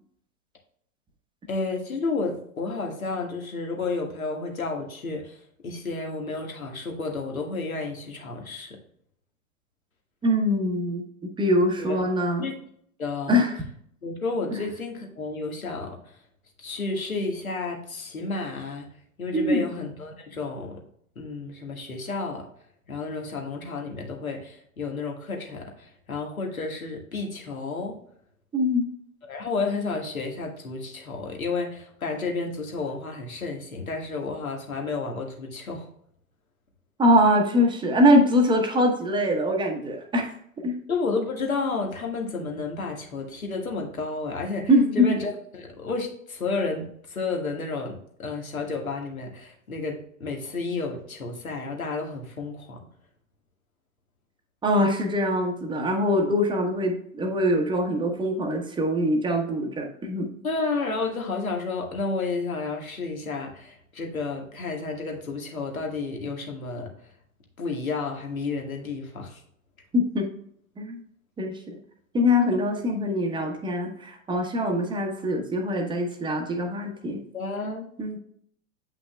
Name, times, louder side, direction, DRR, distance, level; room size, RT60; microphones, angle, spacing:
voice 1, 1.5-5.4 5.6-8.8 11.8-12.1 12.4-12.5 13.0-13.4 14.0-16.0 16.6-18.9 19.2-20.8 21.2-22.4 22.9-27.9 29.2-35.9 40.9-52.8 60.4-66.9 67.6-69.4 77.3-77.9, left 3 dB, 80° left, 2 dB, 1.7 m, -31 dB
voice 2, 10.2-12.5 13.3-13.5 14.5-14.6 19.3-19.7 28.5-28.9 37.0-40.3 40.6-40.7 44.7-45.2 54.6-60.3 69.9-70.3 70.8-71.0 71.4-71.8 72.1-77.2 78.0-78.2, left 1 dB, 10° right, 2 dB, 0.9 m, -23 dB
8.1 x 5.8 x 2.2 m, 0.66 s
figure-of-eight pair, 105°, 42 cm